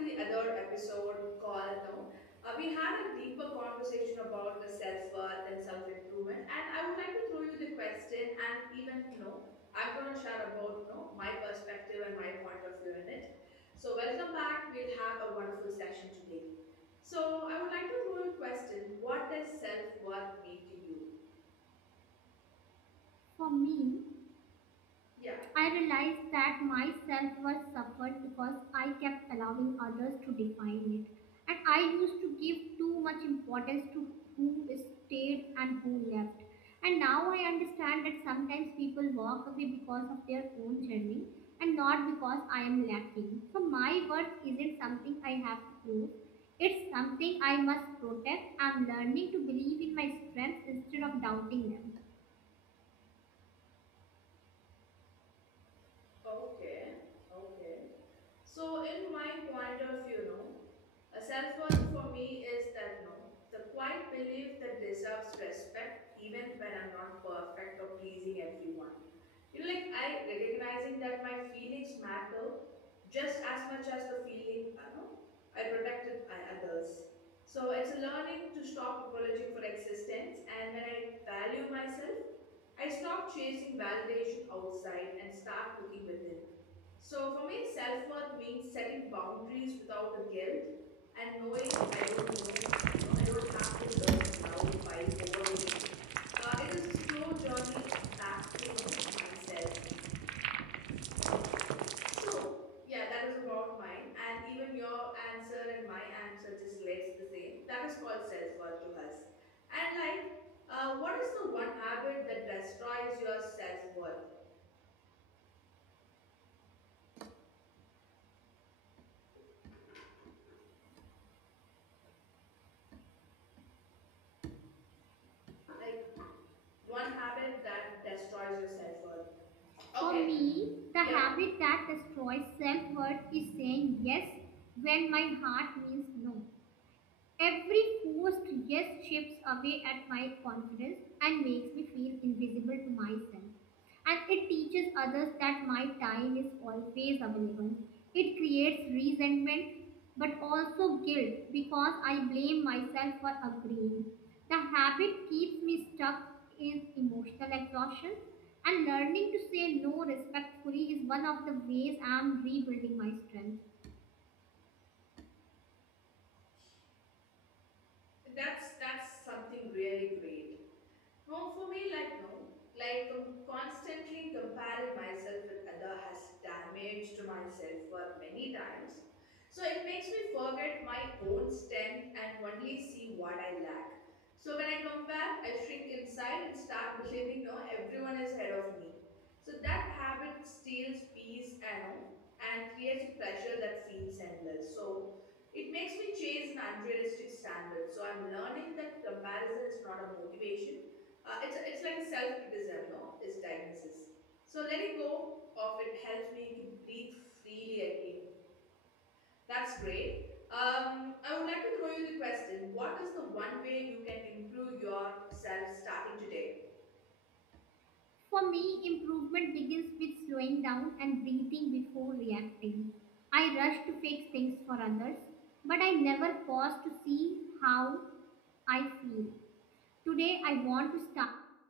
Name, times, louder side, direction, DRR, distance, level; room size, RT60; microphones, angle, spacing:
voice 1, 0.0-9.4 9.7-16.4 17.0-21.0 25.2-25.5 56.2-57.0 57.3-57.9 58.5-60.5 61.1-63.2 63.5-68.9 69.5-72.6 73.0-75.1 75.5-77.0 77.5-82.3 82.8-86.4 87.0-90.7 91.1-92.7 93.0-95.8 96.4-99.8 102.1-102.6 102.8-110.3 110.7-114.2 119.7-120.5 125.7-126.3 126.8-129.3 129.7-130.4 131.0-131.3 166.6-166.7 168.2-170.5 171.3-172.5 172.7-183.9 184.4-189.0 189.4-192.1 192.4-195.1 195.5-200.8 201.2-204.0 204.5-208.3 209.5-210.2 210.5-216.5, left 1 dB, 85° left, -7 dB, 2.0 m, -41 dB
voice 2, 23.4-24.0 25.5-31.0 31.5-34.1 34.4-34.8 35.1-36.3 36.8-41.3 41.6-46.1 46.6-51.9 61.7-61.8 94.1-94.2 117.2-117.3 130.0-134.3 134.8-136.4 137.4-140.9 141.2-143.5 144.0-147.8 148.1-149.6 150.2-154.0 154.5-156.2 156.6-158.2 158.6-163.5 218.3-222.9 223.3-225.2 225.6-228.0 228.7-229.3 230.1-231.3, right 8 dB, 60° right, 9 dB, 0.8 m, -34 dB
sound 1, 91.5-102.5, right 10 dB, 75° right, 0.4 m, -38 dB
7.7 x 4.1 x 3.9 m, 1.1 s
hypercardioid pair, 80°, 4 cm